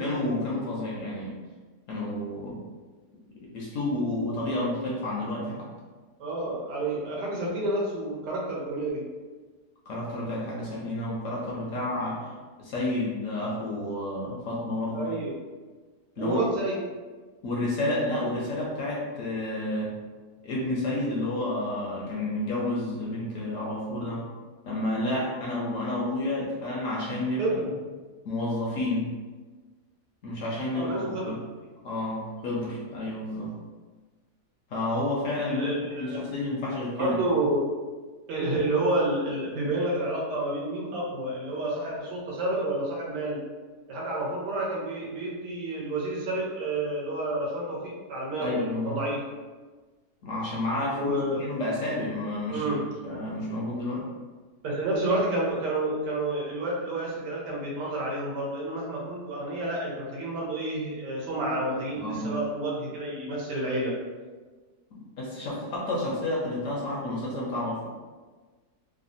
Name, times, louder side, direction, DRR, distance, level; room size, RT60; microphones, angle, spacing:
voice 1, 0.0-1.4 1.9-2.6 3.4-5.7 9.9-12.3 12.6-15.1 16.2-16.6 17.4-19.9 20.4-24.2 24.6-27.7 28.2-29.1 30.2-31.4 31.8-33.5 34.7-35.6 36.0-37.2 48.4-49.0 50.2-51.1 51.4-54.1 61.7-62.3 64.9-67.8, left 1 dB, 65° left, -4 dB, 0.8 m, -30 dB
voice 2, 6.2-9.1 14.9-15.3 16.2-16.8 27.4-27.6 30.7-31.3 35.4-36.3 37.0-37.7 38.3-43.4 43.9-49.2 50.9-51.4 52.5-52.8 54.6-63.9, right 1 dB, 85° right, -4 dB, 1.4 m, -29 dB
3.3 x 2.1 x 2.5 m, 1.3 s
omnidirectional pair, 1.7 m